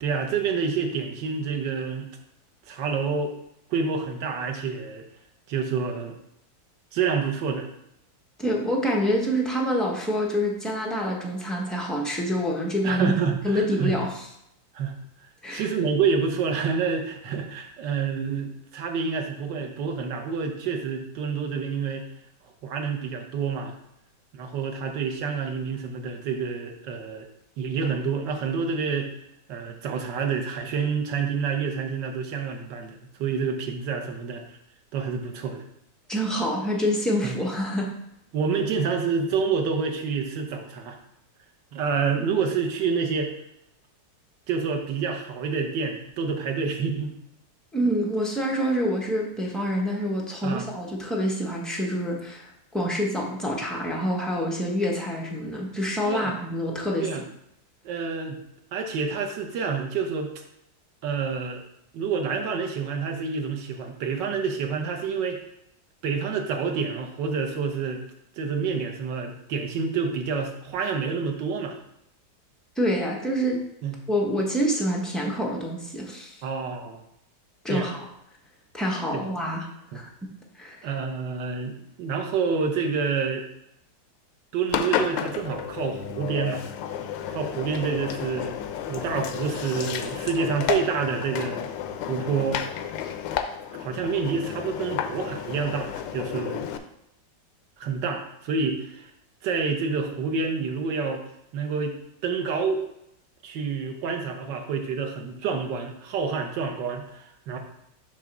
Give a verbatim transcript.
对啊，这边的一些点心，这个茶楼规模很大，而且就说质量不错的。对，我感觉就是他们老说就是加拿大的中餐才好吃，就我们这边根本抵不了。其实美国也不错了，那呃差别应该是不会不会很大，不过确实多伦多这边因为华人比较多嘛，然后他对香港移民什么的这个呃也也很多，啊很多这个呃早茶的海鲜餐厅啊、粤餐厅啊都香港人办的，所以这个品质啊什么的都还是不错的。真好，还真幸福。我们经常是周末都会去吃早茶，呃，如果是去那些就说比较好一点的店，都得排队。嗯，我虽然说是我是北方人，但是我从啊，小就特别喜欢吃，就是广式早早茶，然后还有一些粤菜什么的，就烧对呀，腊什么的，我特别对呀，喜欢。呃，而且它是这样的，就是说，呃，如果南方人喜欢，它是一种喜欢；北方人的喜欢，它是因为北方的早点啊或者说是这个面点什么点心都比较花样没有那么多嘛。对呀，就是嗯，我我其实喜欢甜口儿的东西，哦，这样，正好，太好了，对，哇！呃，然后这个多伦多因为它正好靠湖边嘛，靠湖边这个是五大湖是世界上最大的这个湖泊，好像面积差不多跟渤海一样大，就是很大，所以在这个湖边，你如果要能够登高去观赏的话，会觉得很壮观、浩瀚壮观。然后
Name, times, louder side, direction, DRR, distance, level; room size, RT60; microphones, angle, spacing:
voice 1, 0.0-2.2 2.7-3.3 3.7-5.1 5.5-6.2 6.9-7.7 12.8-14.0 14.7-15.0 15.5-22.1 22.6-23.8 24.3-27.3 27.6-29.1 29.5-34.4 34.9-35.6 37.2-37.4 38.3-41.0 41.7-43.4 44.5-47.2 50.4-50.7 56.1-56.3 57.0-57.2 57.8-58.4 58.7-60.3 61.0-61.6 61.9-65.4 66.0-68.0 68.4-71.8 73.8-74.0 76.4-77.0 77.7-77.9 79.1-79.3 79.9-80.0 80.8-83.5 84.5-86.6 87.3-88.6 88.9-91.7 92.1-92.6 93.7-96.6 97.8-99.1 99.4-101.2 101.5-102.8 103.4-107.6, right 5 dB, 75° right, 4 dB, 1.6 m, -28 dB
voice 2, 8.4-13.1 13.4-14.2 15.4-15.7 36.1-37.9 47.7-57.1 72.8-73.6 74.1-76.3 77.6-78.0 78.7-79.7 79.9-80.1 80.5-80.9, equal, ahead, -1 dB, 0.7 m, -26 dB
Engine, 84.7-96.8, left 9 dB, 90° left, 1.3 m, -32 dB
7.1 x 3.2 x 5.9 m, 0.80 s
omnidirectional pair, 2.0 m